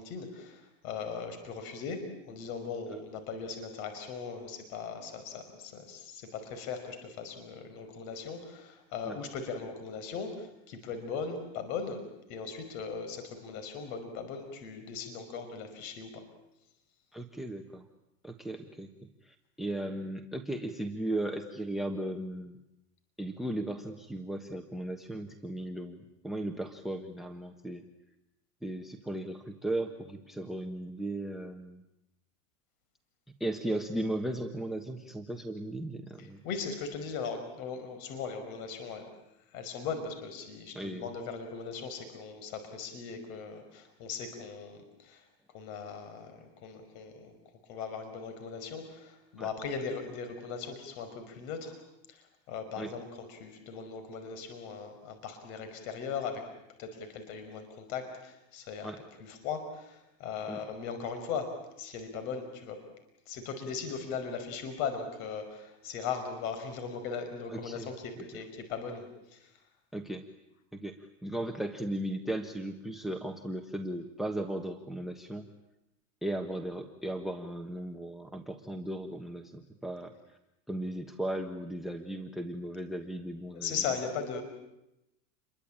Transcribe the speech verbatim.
LinkedIn, euh, je peux refuser en disant bon, on n'a pas eu assez d'interaction, c'est pas, ça, ça, ça, c'est pas très fair que je te fasse une, une recommandation. Euh, ou je peux te faire une recommandation qui peut être bonne, pas bonne, et ensuite euh, cette recommandation, bonne ou pas bonne, tu décides encore de l'afficher ou pas. Ok, d'accord. Ok, ok, ok. Et, euh, ok, et c'est vu, euh, est-ce qu'ils regardent, euh, et du coup, les personnes qui voient ces recommandations, c'est comment ils le, comment ils le perçoivent généralement? C'est, c'est c'est pour les recruteurs, pour qu'ils puissent avoir une idée. euh, Et est-ce qu'il y a aussi des mauvaises recommandations qui sont faites sur LinkedIn généralement? Oui, c'est ce que je te disais. Alors, on- on- souvent, les recommandations, elles, elles sont bonnes parce que si je te Oui, demande de faire une recommandation, c'est qu'on s'apprécie et qu'on sait qu'on qu'on a, qu'on, qu'on- qu'on- qu'on va avoir une bonne recommandation. Bon, ouais, après, il y a des, re- des recommandations qui sont un peu plus neutres. Euh, par oui, exemple, quand tu demandes une recommandation à un partenaire extérieur avec peut-être lequel tu as eu moins de contact, c'est un ouais, peu plus froid. mm, Euh, mais encore une fois, si elle n'est pas bonne, tu vas... c'est toi qui décides au final de l'afficher ou pas. Donc, euh, c'est rare de voir une, remoga- une ok, recommandation qui est, qui est, qui est pas bonne. ok, ok. Du coup, en fait, la crédibilité, elle se joue plus euh, entre le fait de pas avoir de recommandations et avoir des re- et avoir un nombre important de recommandations. C'est pas comme des étoiles ou des avis où tu as des mauvais avis, des bons C'est avis. ça, il n'y a pas de,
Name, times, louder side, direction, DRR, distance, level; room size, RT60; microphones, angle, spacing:
voice 1, 0.0-16.2 36.2-39.1 39.5-45.3 45.5-47.3 47.7-51.8 52.1-56.5 56.8-58.9 59.2-62.8 63.3-69.6 83.5-84.4, left 5 dB, 65° left, 8 dB, 5.3 m, -39 dB
voice 2, 17.1-17.9 18.2-18.9 19.2-22.6 23.2-27.8 28.6-31.8 33.4-36.4 40.7-41.0 49.4-49.5 52.8-52.9 58.8-59.0 60.5-60.6 67.5-67.9 68.2-68.3 69.9-70.3 70.7-75.5 76.2-80.4 80.7-83.7, right 1 dB, ahead, 7 dB, 1.3 m, -36 dB
29.0 x 23.0 x 8.7 m, 0.87 s
supercardioid pair, 135°, 46 cm